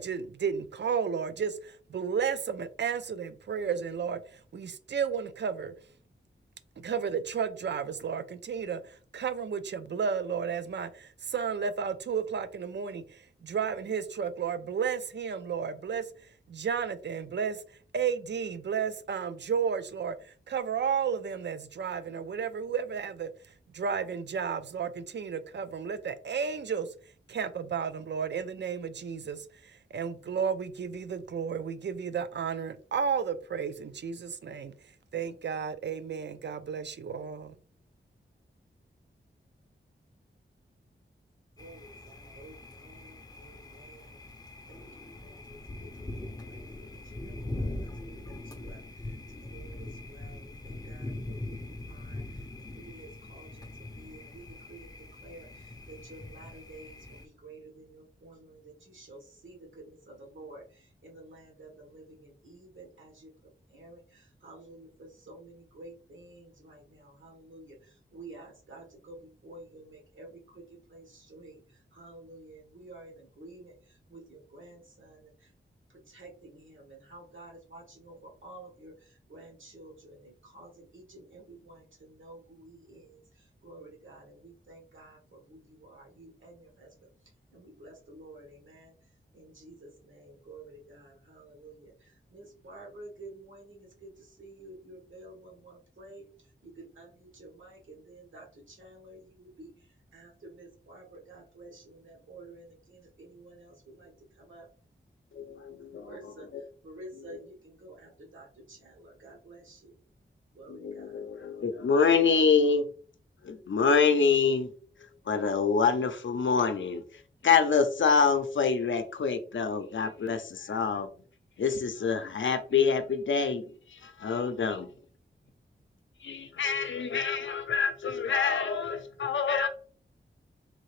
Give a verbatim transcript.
just didn't call, Lord. Just bless them and answer their prayers. And Lord, we still want to cover Cover the truck drivers, Lord. Continue to cover them with your blood, Lord. As my son left out two o'clock in the morning driving his truck, Lord. Bless him, Lord. Bless Jonathan. Bless A D. Bless um, George, Lord. Cover all of them that's driving or whatever, whoever have the driving jobs, Lord. Continue to cover them. Let the angels camp about them, Lord, in the name of Jesus. And Lord, we give you the glory. We give you the honor and all the praise in Jesus' name. Thank God. Amen. God bless you all. Your latter days will be greater than your former, that you shall see the goodness of the Lord in the land of the living. And even as you're preparing, hallelujah, for so many great things right now, hallelujah, we ask God to go before you and make every crooked place straight, hallelujah. And we are in agreement with your grandson and protecting him, and how God is watching over all of your grandchildren and causing each and every one to know who he is. Glory to God. And we thank God for who you are, you and your husband. And we bless the Lord. Amen. In Jesus' name. Glory to God. Hallelujah. Miss Barbara, good morning. It's good to see you. If you're available and want to pray, you can unmute your mic. And then Doctor Chandler, you will be after Miss Barbara. God bless you in that order. And again, if anyone else would like to come up, Marissa, Marissa, you can go after Doctor Chandler. God bless you. Glory to God. Good morning. Good morning. What a wonderful morning. Got a little song for you right quick, though. God bless us all. This is a happy, happy day. Hold on.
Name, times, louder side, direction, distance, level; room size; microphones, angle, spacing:
voice 1, 0.0-5.7 6.8-16.1 16.5-17.6 17.9-23.3 23.7-26.9 27.3-34.7 35.1-37.6, right 6 dB, 60° right, 0.4 m, -33 dB
Thunder, 41.6-57.3, left 1 dB, 20° left, 0.5 m, -42 dB
voice 2, 41.6-44.2 44.7-46.1 46.4-46.7 47.0-48.8 49.4-53.7 53.9-54.9 55.2-63.3 63.7-70.6 70.9-71.6 71.9-73.7 74.1-75.5 76.1-83.2 83.6-86.9 87.5-88.9 89.3-96.2 96.6-99.7 100.1-104.1 104.4-104.7 106.1-106.5 106.8-109.9 110.5-111.1, right 2 dB, 80° right, 1.4 m, -51 dB
voice 3, 105.3-106.6 107.3-107.4 110.7-112.9 113.4-114.7 115.3-117.0 117.4-121.1 121.6-123.6 123.9-124.9 126.2-129.7, left 5 dB, 70° left, 0.6 m, -26 dB
3.8 x 2.8 x 3.2 m
wide cardioid pair, 100°, 20 cm